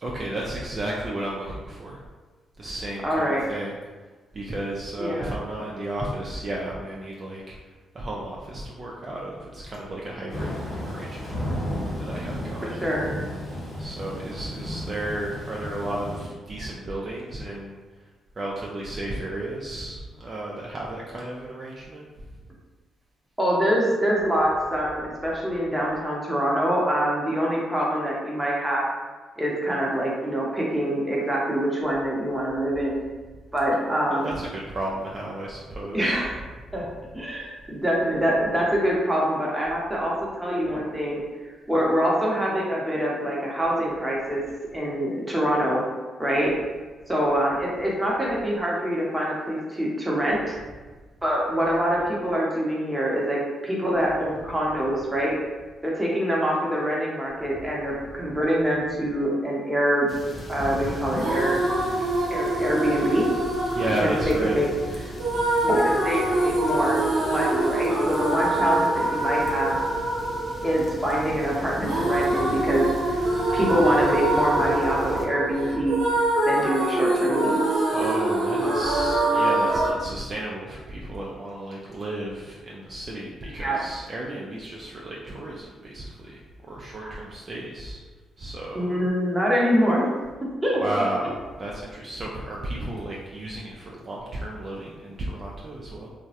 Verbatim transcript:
Okay, that's exactly what I'm looking for. The same All kind of right. thing. Because uh, if Yeah. I'm not in the office, yeah, I'm gonna need like a home office to work out of. It's kind of like a hybrid arrangement that I have For going. sure. So is is there are there a lot of decent buildings in relatively safe areas uh, that have that kind of an arrangement? Oh, there's there's lots, um, especially in downtown Toronto. Um, the only problem that you might have is kind of like, you know, picking exactly which one that you want to live in. But Well, um, that's a good problem to have, I suppose. definitely that that's a good problem. But I have to also tell you one thing. We're we're also having a bit of like a housing crisis in Toronto, right? So um, it's it's not going to be hard for you to find a place to to rent. But what a lot of people are doing here is like people that own condos, right? They're taking them off of the renting market and they're converting them to an Air, uh, what do you call it? Air, Air Airbnb Yeah, because that's they can right. make because they can make more money, right? So the one challenge that you might have is finding an apartment to rent in because people want to make more money off of Airbnb than doing short-term lease. Oh, that is, yeah, that's not sustainable for people that want to like live in the city Yeah. because Airbnb is just for like tourism basically or short-term stays. So, Mm, not anymore. wow, that's interesting. So, are people like using it for long-term living in Toronto as well?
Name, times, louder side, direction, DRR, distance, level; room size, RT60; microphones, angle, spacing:
voice 1, 0.0-2.0 2.6-3.8 4.3-7.5 7.9-10.5 10.8-11.7 12.0-12.7 13.8-17.7 18.4-22.1 34.1-36.2 57.6-57.7 63.7-64.6 69.4-69.6 77.9-88.0 88.4-89.0 90.7-96.1, right 1 dB, 45° right, -4 dB, 0.4 m, -33 dB
voice 2, 3.0-3.4 5.0-5.3 12.8-13.1 23.4-28.8 29.4-33.0 33.5-34.3 35.9-36.2 36.7-36.8 37.1-41.2 41.7-44.4 44.7-45.8 46.2-46.5 47.1-50.6 51.2-55.3 55.8-60.1 60.5-61.6 62.3-63.3 64.0-64.7 65.6-67.0 67.3-69.7 70.6-72.9 73.1-73.2 73.5-76.0 76.4-77.6 83.5-83.8 88.7-90.1 90.6-91.0, equal, 15° right, -4 dB, 0.8 m, -25 dB
Thunder / Rain, 10.3-16.3, left 1 dB, 25° left, 1.0 m, -33 dB
sound 1, 60.1-75.3, left 1 dB, 40° left, 0.4 m, -38 dB
sound 2, 61.1-79.9, right 1 dB, 90° right, 0.6 m, -25 dB
2.2 x 2.0 x 2.7 m, 1.3 s
supercardioid pair, 60°, 0 cm